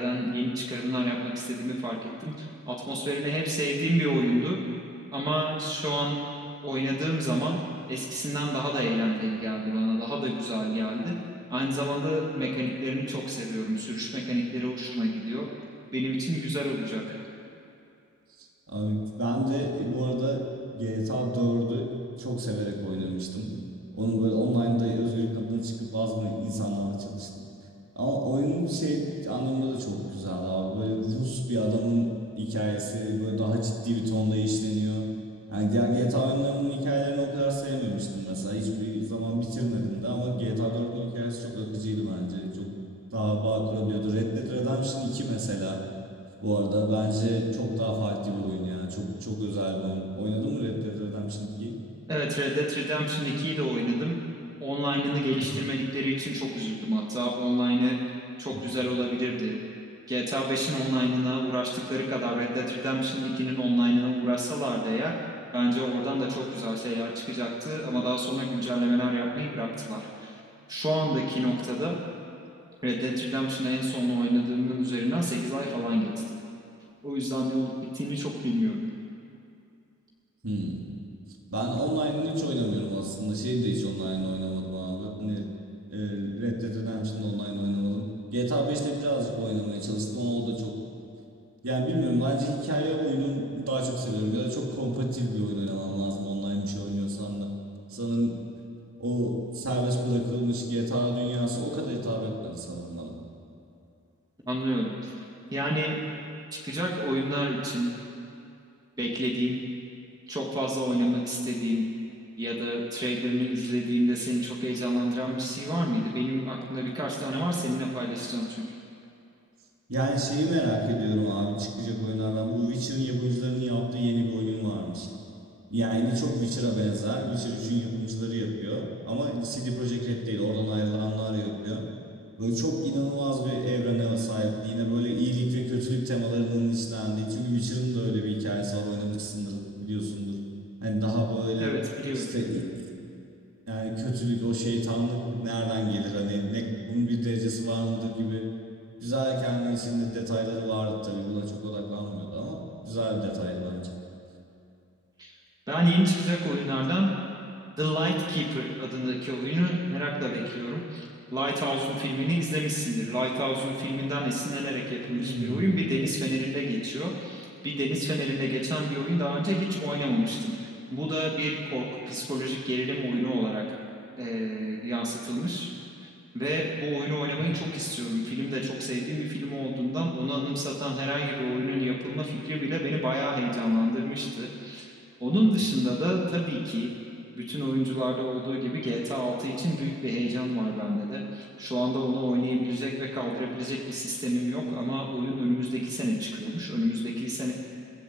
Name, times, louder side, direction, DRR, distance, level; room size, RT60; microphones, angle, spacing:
voice 1, 0.0-4.6 5.1-6.2 6.6-7.6 7.9-11.1 11.5-15.5 15.9-17.2 52.1-54.2 54.6-58.0 58.4-59.5 60.1-65.1 65.5-70.3 70.7-72.0 72.8-76.1 77.0-78.8 104.5-105.1 105.5-106.0 106.5-107.9 109.0-109.6 110.3-111.8 112.4-118.6 141.6-142.2 155.2-155.3 155.7-157.1 157.8-173.6 174.2-175.7 176.3-184.9 185.2-186.9 187.4-197.5, equal, 20° right, -3 dB, 2.6 m, -28 dB
voice 2, 18.7-20.4 20.7-21.9 22.2-23.5 23.9-27.4 28.0-35.1 35.5-42.7 43.1-45.8 46.4-51.7 55.4-55.6 58.5-58.7 80.4-80.8 81.5-85.5 85.9-90.7 91.6-97.5 97.9-98.4 99.0-103.1 119.9-125.1 125.7-131.8 132.4-140.4 140.8-141.8 142.1-142.9 143.7-148.4 149.0-153.9 165.1-165.7, right 1 dB, 70° right, 0 dB, 3.6 m, -29 dB
30.0 x 18.0 x 8.1 m, 2.6 s
head